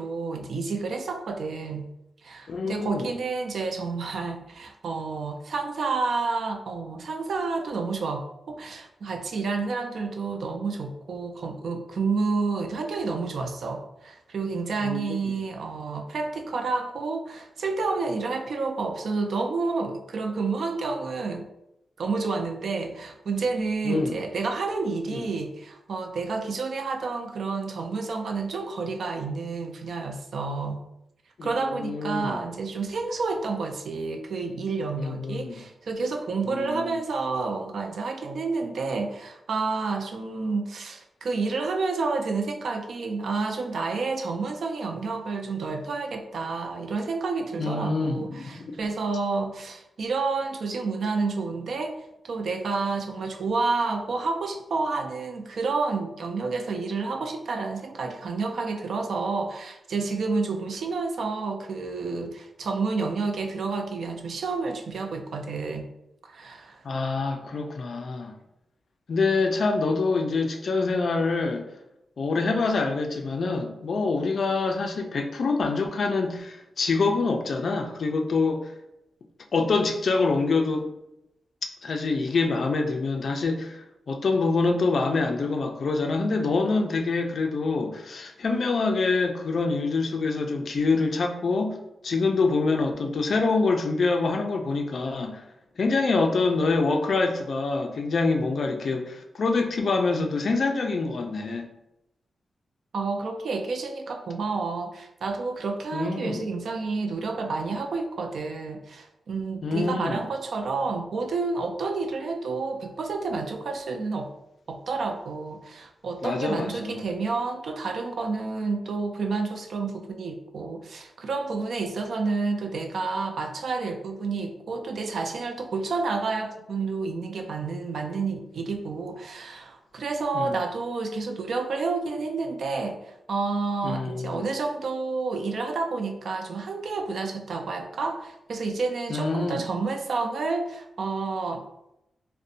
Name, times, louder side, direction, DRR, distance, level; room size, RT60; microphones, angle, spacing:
voice 1, 0.0-1.9 2.2-21.4 22.0-30.8 31.4-51.9 52.2-65.9 66.2-66.8 102.9-114.3 114.7-141.6, right 4 dB, 70° right, 5 dB, 0.3 m, -30 dB
voice 2, 2.5-3.1 14.8-15.0 23.8-24.2 25.1-25.3 31.4-32.4 35.0-35.6 36.5-37.0 47.6-48.7 66.8-68.4 69.1-71.7 72.2-78.6 79.5-80.9 81.8-83.8 84.1-95.4 95.8-101.7 105.9-106.4 109.6-110.2 116.2-117.0 130.3-130.6 133.8-134.5 139.1-139.6, left 3 dB, 55° left, 4 dB, 0.3 m, -26 dB
2.4 x 2.1 x 2.6 m, 0.84 s
wide cardioid pair, 125°, 0 cm